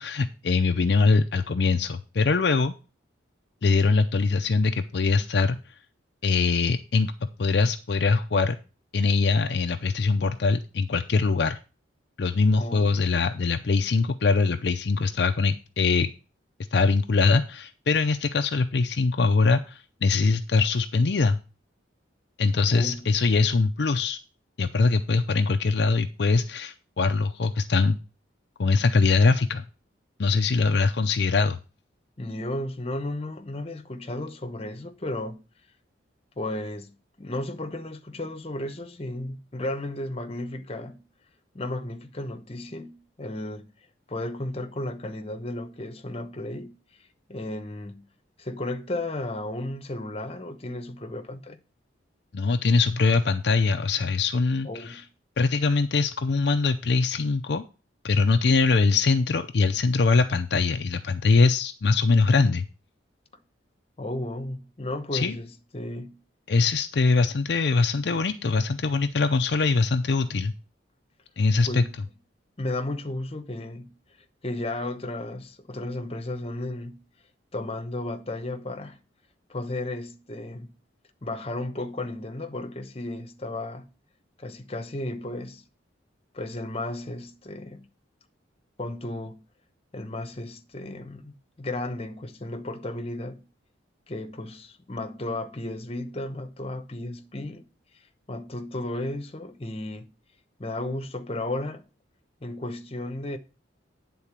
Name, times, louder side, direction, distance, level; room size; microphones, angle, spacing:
voice 1, 0.0-2.7 3.6-5.6 6.2-7.1 7.4-8.6 8.9-11.6 12.2-16.1 16.7-21.4 22.4-24.2 24.6-28.0 28.6-29.6 30.2-31.6 52.3-55.0 55.4-57.6 58.0-62.7 65.1-65.4 66.5-70.5 71.4-71.8, left 4 dB, 60° left, 0.5 m, -22 dB
voice 2, 12.6-12.9 22.7-23.1 32.2-35.4 36.4-41.0 41.5-43.7 44.1-46.7 47.3-48.1 48.4-51.6 54.6-55.0 64.0-66.2 71.7-71.9 72.6-73.9 74.4-77.0 77.5-79.0 79.5-80.7 81.2-83.9 84.4-85.6 86.3-87.9 88.8-89.4 89.9-93.4 94.1-97.6 98.3-100.1 100.6-101.8 102.4-103.4, left 1 dB, 30° left, 0.9 m, -34 dB
9.8 x 3.9 x 7.3 m
head